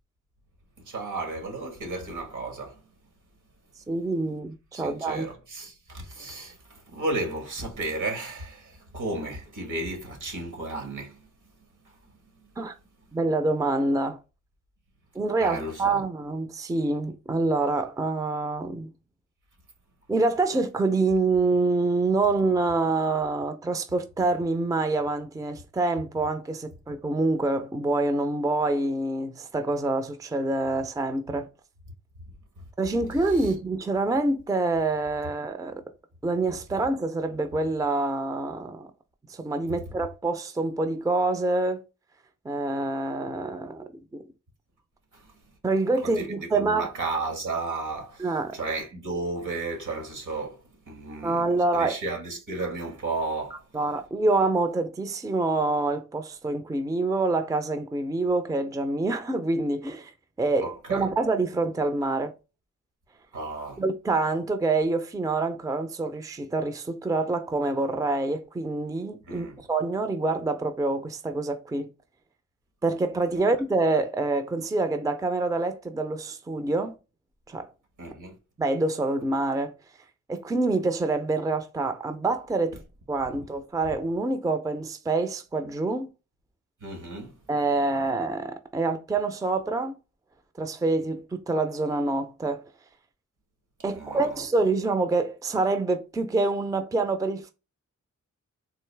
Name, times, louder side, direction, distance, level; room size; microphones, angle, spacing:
voice 1, 0.8-2.9 4.7-11.3 11.8-12.1 12.4-12.5 15.4-16.0 32.6-32.7 33.2-33.5 45.1-45.3 46.0-53.7 60.6-61.1 63.3-63.8 69.3-69.6 73.3-73.4 78.0-78.4 86.8-87.4 93.9-94.4, right 2 dB, 75° right, 1.6 m, -34 dB
voice 2, 3.8-5.3 12.6-12.8 13.1-14.2 15.1-18.9 20.1-31.5 32.8-35.8 36.2-38.9 39.3-41.8 42.4-44.2 45.6-46.9 48.2-48.6 51.2-52.0 53.7-60.1 60.4-62.3 63.8-71.9 72.8-77.0 77.5-77.7 78.6-79.7 80.3-82.8 83.1-86.1 87.5-90.0 90.6-92.6 93.8-97.5, right 3 dB, 10° right, 0.4 m, -26 dB
3.8 x 2.6 x 3.2 m
wide cardioid pair, 90°, 31 cm